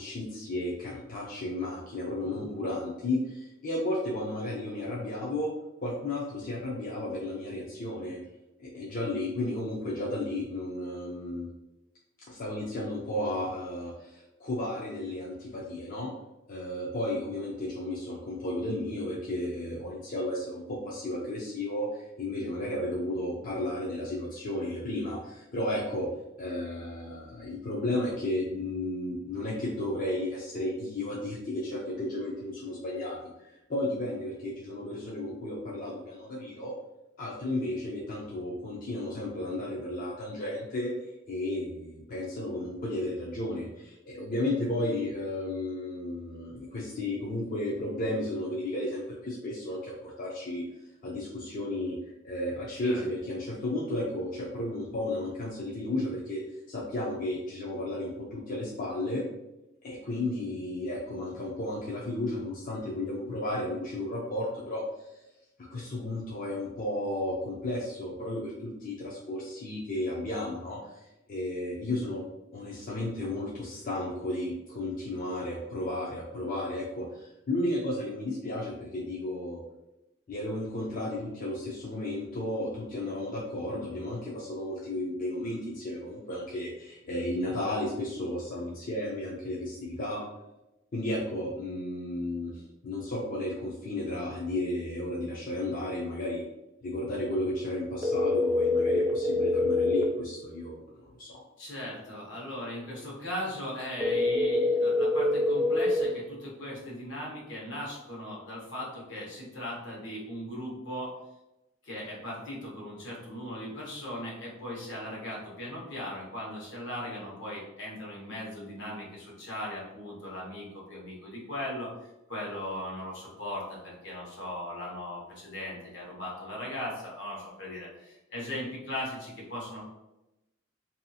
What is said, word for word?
amicizie cartacee in macchina, proprio non duranti, e a volte quando magari io mi arrabbiavo, qualcun altro si arrabbiava per la mia reazione e e già lì quindi comunque già da lì non mhmm, stavo iniziando un po' a, uhm, covare delle antipatie, no, uhm, poi ovviamente ci ho messo anche un po' io del mio perché, ehm, ho iniziato a essere un po' passivo aggressivo, invece magari avrei dovuto parlare della situazione prima. Però ecco, ehm, il problema è che, mhmm, non è che dovrei essere io a dirti che certi atteggiamenti non sono sbagliati. Poi dipende, perché ci sono persone con cui ho parlato che hanno capito, altre invece che tanto continuano sempre ad andare per la tangente e pensano comunque di aver ragione. E ovviamente poi, uhm, questi comunque problemi si sono verificati sempre più spesso anche a portarci a discussioni, ehm, accese, Certo. perché a un certo punto, ecco, c'è proprio un po' una mancanza di fiducia, perché sappiamo che ci siamo parlati un po' tutti alle spalle e quindi, ecco, manca un po' anche la fiducia, nonostante vogliamo provare a ricucire un rapporto, però a questo punto è un po' complesso, proprio per tutti i trascorsi che abbiamo, no, ehm, io sono onestamente molto stanco di continuare a provare, a provare, ecco. L'unica cosa che mi dispiace è perché dico: li avevo incontrati tutti allo stesso momento, tutti andavamo d'accordo, abbiamo anche passato molti bei momenti insieme, comunque anche, ehm, i Natali spesso lo passavamo insieme, anche le festività. Quindi ecco, mhmm, non so qual è il confine tra dire: "È ora di lasciare andare" e magari ricordare quello che c'era in passato e magari è possibile tornare lì. Questo io non lo so. Certo, allora in questo caso, eh, i la la parte complessa è che tutte queste dinamiche nascono dal fatto che si tratta di un gruppo che è partito con un certo numero di persone e poi si è allargato piano piano e quando si allargano poi entrano in mezzo dinamiche sociali, appunto l'amico più amico di quello, quello non lo sopporta perché, non so, l'anno precedente gli ha rubato la ragazza o non so, per dire esempi classici che possono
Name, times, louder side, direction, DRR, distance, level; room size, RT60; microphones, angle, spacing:
voice 1, 0.0-5.5 5.8-8.2 8.6-11.5 12.3-16.1 16.5-26.1 26.4-36.7 37.2-40.9 41.2-50.6 51.0-56.4 56.7-59.2 59.8-65.1 65.7-72.2 72.5-79.6 80.3-90.2 90.9-96.4 96.8-100.8 101.1-101.4, left 1 dB, 45° left, -4 dB, 0.4 m, -33 dB
voice 2, 2.2-2.6 52.8-53.0 101.6-111.1 111.8-129.8, left 1 dB, 70° left, -4 dB, 1.1 m, -38 dB
sound 1, 98.0-100.0 104.0-106.0, left 2 dB, 10° right, 0.4 m, -25 dB
2.7 x 2.3 x 2.6 m, 0.94 s
head